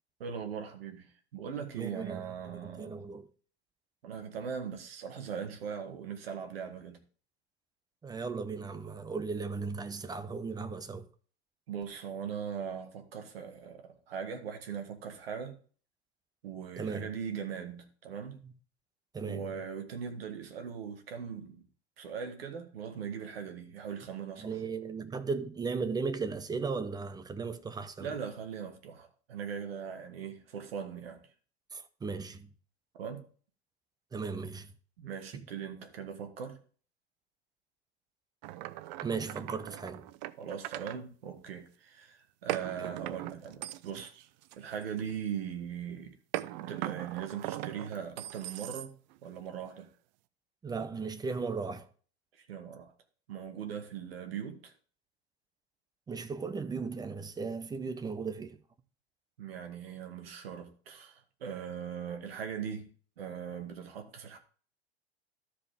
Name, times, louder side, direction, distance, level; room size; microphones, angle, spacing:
voice 1, 0.2-3.0 4.0-7.0 11.7-15.5 16.4-18.4 19.2-21.6 22.0-24.6 28.0-31.2 32.9-33.2 35.0-36.6 40.4-44.1 44.6-46.1 46.7-48.9 49.2-49.9 52.4-52.9 53.3-54.7 59.4-62.9 63.2-64.4, right 7 dB, 65° right, 1.5 m, -40 dB
voice 2, 1.7-3.3 8.0-11.1 16.8-17.1 19.1-19.4 24.4-28.1 31.7-32.5 34.1-34.7 39.0-40.1 46.6-46.9 50.6-51.9 56.1-58.6, right 4 dB, 10° right, 0.7 m, -36 dB
sound 1, 38.4-41.0 42.5-45.1 46.3-49.2, right 16 dB, 45° right, 0.5 m, -39 dB
13.5 x 5.1 x 3.5 m
figure-of-eight pair, 90°, 32 cm